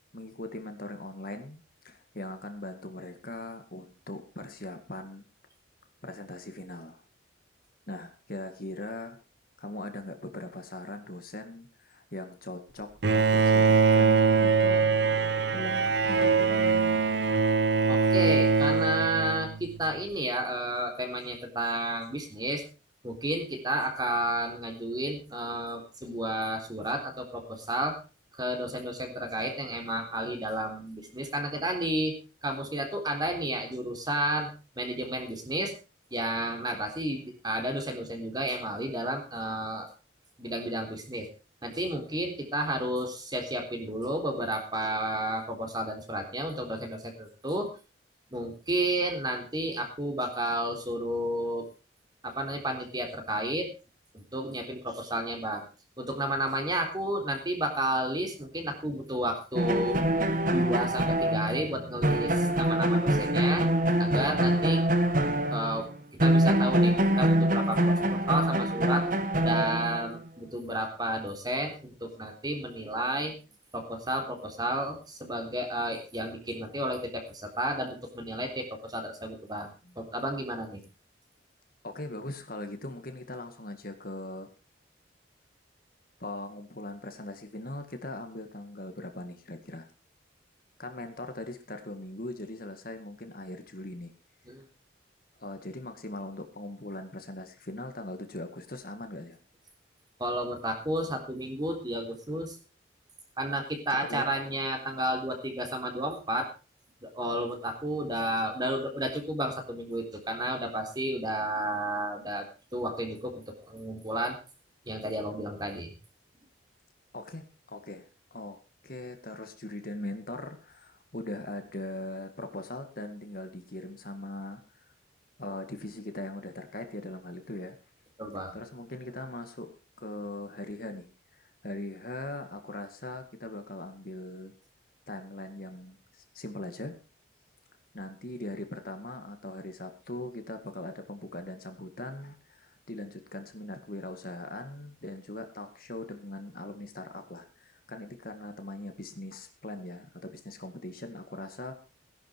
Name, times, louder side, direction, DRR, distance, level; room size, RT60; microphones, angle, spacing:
voice 1, 0.1-5.2 6.0-7.0 7.9-9.2 9.6-14.9 15.5-17.1 79.8-79.9 81.8-84.5 86.2-89.9 90.8-94.1 95.4-99.4 104.0-104.3 117.1-118.6 118.8-124.6 125.4-127.8 128.5-129.7 130.0-134.5 135.1-136.9 137.9-151.7, left 1 dB, 50° left, 7 dB, 2.0 m, -40 dB
Bowed string instrument, 13.0-19.8, right 4 dB, 60° right, 0.9 m, -23 dB
voice 2, 17.9-22.6 23.0-28.0 28.3-32.1 32.4-34.5 34.8-35.7 36.1-39.9 40.4-41.3 41.6-47.7 48.3-51.6 52.2-53.7 54.1-55.6 56.0-60.0 60.5-63.6 64.0-64.8 65.5-65.9 66.2-69.1 69.4-73.3 73.7-80.8 94.5-94.6 100.2-102.6 103.4-106.5 107.0-112.5 112.7-114.4 114.9-115.9 128.2-128.6, right 1 dB, 20° right, 4 dB, 3.6 m, -32 dB
sound 1, 59.6-65.9 66.2-70.2, right 1 dB, 45° right, 1.7 m, -25 dB
17.0 x 11.0 x 4.5 m, 0.32 s
head